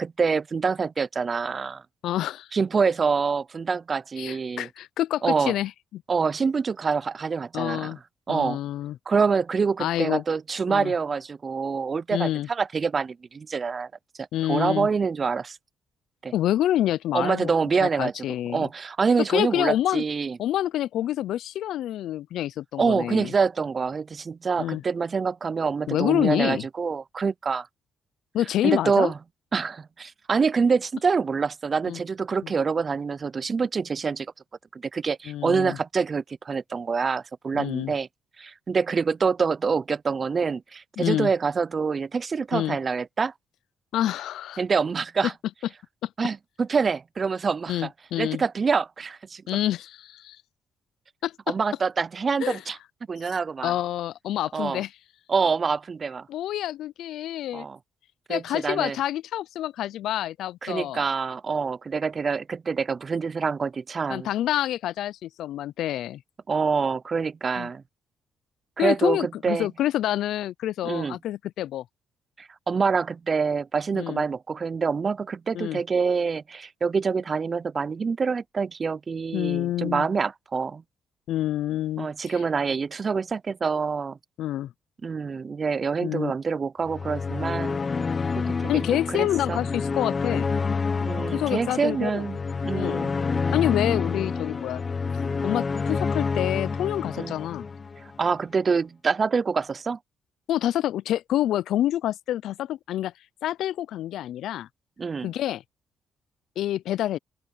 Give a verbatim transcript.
그때 분당 살 때였잖아. 어. 김포에서 분당까지. 끝과 끝이네. 어, 어 신분증 가, 가져갔잖아. 어. 어. 어. 그러면 그리고 그때가 아이고. 또 주말이어가지고 올 때 갈 때 음. 차가 되게 많이 밀리잖아. 진짜 음. 돌아버리는 줄 알았어. 네. 왜 그랬냐 좀 엄마한테 너무 미안해가지고. 어. 아니 근데 전혀 그냥 몰랐지. 엄마, 엄마는 그냥 거기서 몇 시간을 그냥 있었던 어, 거네. 어, 그냥 기다렸던 거야. 근데 진짜 음. 그때만 생각하면 엄마한테 너무 그러니? 미안해가지고. 그러니까. 너 제일 근데 맞아? 또 아니 근데 진짜로 몰랐어. 나는 음. 제주도 그렇게 여러 번 다니면서도 신분증 제시한 적이 없었거든. 근데 그게 음. 어느 날 갑자기 그렇게 변했던 거야. 그래서 몰랐는데. 음. 근데 그리고 또 또 또 웃겼던 거는 제주도에 음. 가서도 이제 택시를 타고 음. 다니려고 했다. 아. 근데 엄마가 아, 불편해. 그러면서 엄마가 음. 음. 렌트카 빌려. 그래가지고 음. 엄마가 또 딱 해안도로 쫙 운전하고 막. 어, 엄마 아픈데. 어, 어 엄마 아픈데 막. 뭐야 그게. 어. 그냥 가지 마. 나는... 자기 차 없으면 가지 마. 다음부터. 그니까, 어, 그 내가, 내가, 그때 내가 무슨 짓을 한 건지 참. 당당하게 가자 할 수 있어, 엄마한테. 어, 그러니까. 음. 그래도 그래, 그때. 그래서, 그래서 나는, 그래서, 음. 아, 그래서 그때 뭐. 엄마랑 그때 맛있는 음. 거 많이 먹고 그랬는데 엄마가 그때도 음. 되게 여기저기 다니면서 많이 힘들어 했던 기억이 음. 좀 마음이 아파. 음. 어, 지금은 아예 이제 추석을 시작해서, 음. 음, 이제 여행도 음. 맘대로 못 가고 그러지만. 아니, 계획 세우면 난 갈 수 있을 것 같아. 추석에 계획 세우면. 음. 아니, 왜 우리 저기 뭐야. 엄마 추석할 때 통영 갔었잖아. 아, 그때도 다 싸들고 갔었어? 어, 다 싸들고, 제, 그거 뭐야, 경주 갔을 때도 다 싸들고, 아니, 그러니까 싸들고 간 게 아니라, 음. 그게, 이 배달해.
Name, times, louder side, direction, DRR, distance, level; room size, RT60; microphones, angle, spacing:
voice 1, 0.0-1.8 2.5-4.7 5.2-5.5 6.1-7.9 8.3-8.6 9.1-13.9 14.5-15.6 16.2-16.3 17.1-18.2 18.5-20.4 22.8-27.7 28.6-29.1 29.5-34.3 34.7-38.1 38.4-43.3 44.6-45.3 46.2-47.9 48.2-49.4 51.5-52.8 53.1-53.7 54.5-54.8 55.3-56.3 57.5-57.8 58.3-59.0 60.6-64.3 66.5-67.8 68.8-69.7 70.8-71.2 72.4-80.8 82.0-84.2 85.0-87.8 88.4-89.6 91.0-93.2 97.2-97.3 98.2-100.0 105.0-105.3, right 5 dB, 40° right, 0.5 m, -26 dB
voice 2, 2.0-2.5 4.2-6.0 7.5-8.0 8.3-9.0 9.8-10.2 10.7-10.9 12.1-12.5 14.3-14.9 16.3-17.5 17.8-18.7 19.3-20.0 20.4-23.3 24.6-24.8 25.9-26.6 28.3-29.1 31.9-32.0 32.4-32.5 35.3-35.8 37.5-37.9 41.0-41.3 42.5-42.8 43.9-44.6 46.0-46.1 47.7-48.4 49.5-50.4 51.2-51.3 52.4-52.6 53.6-54.9 56.3-57.7 58.3-61.1 64.1-66.2 67.6-67.7 68.8-71.8 73.9-74.2 75.5-75.8 79.3-80.1 81.3-82.1 84.4-84.7 86.0-86.3 88.7-90.5 91.3-92.2 92.7-93.1 93.5-94.8 95.4-97.6 100.5-103.1 103.4-104.7 105.2-105.6 106.6-107.2, left 12 dB, 80° left, 0.4 m, -27 dB
sound 1, 86.9-98.2, left 5 dB, 35° left, 1.1 m, -28 dB
open air
cardioid pair, 90°, 0 cm